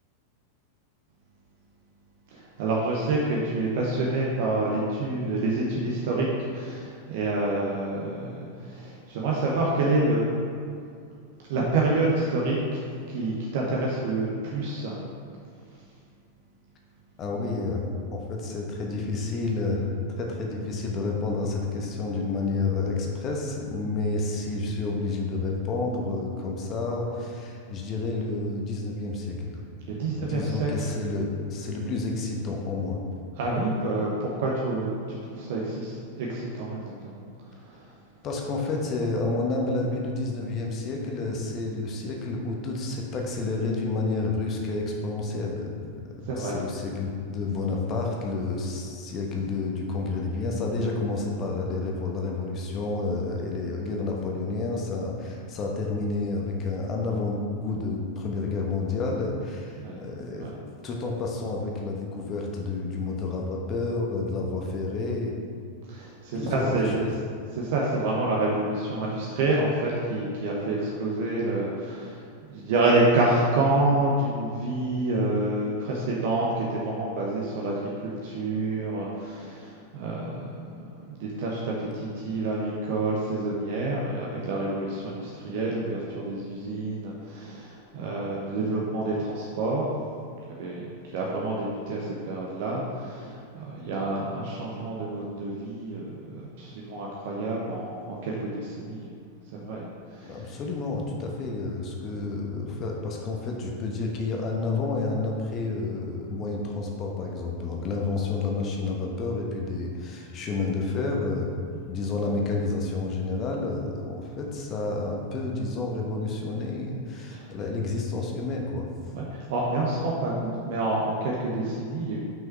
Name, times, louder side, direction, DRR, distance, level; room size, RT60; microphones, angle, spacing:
voice 1, 2.3-6.3 6.5-10.3 11.5-15.0 29.9-30.9 33.4-35.9 36.2-37.3 37.6-37.7 46.3-46.5 59.8-60.0 60.4-60.5 65.9-67.0 67.5-72.2 72.5-80.6 81.0-89.9 90.5-99.1 99.5-100.5 111.7-111.8 117.3-117.5 119.1-122.2, right 2 dB, 50° right, -3 dB, 1.0 m, -28 dB
voice 2, 17.2-17.8 18.1-19.9 20.2-29.5 30.2-33.0 38.2-45.8 46.0-60.5 60.8-65.3 66.3-67.1 100.3-111.5 111.9-118.9, left 3 dB, 30° left, 0 dB, 1.2 m, -30 dB
5.8 x 5.7 x 4.6 m, 2.4 s
figure-of-eight pair, 90°, 0 cm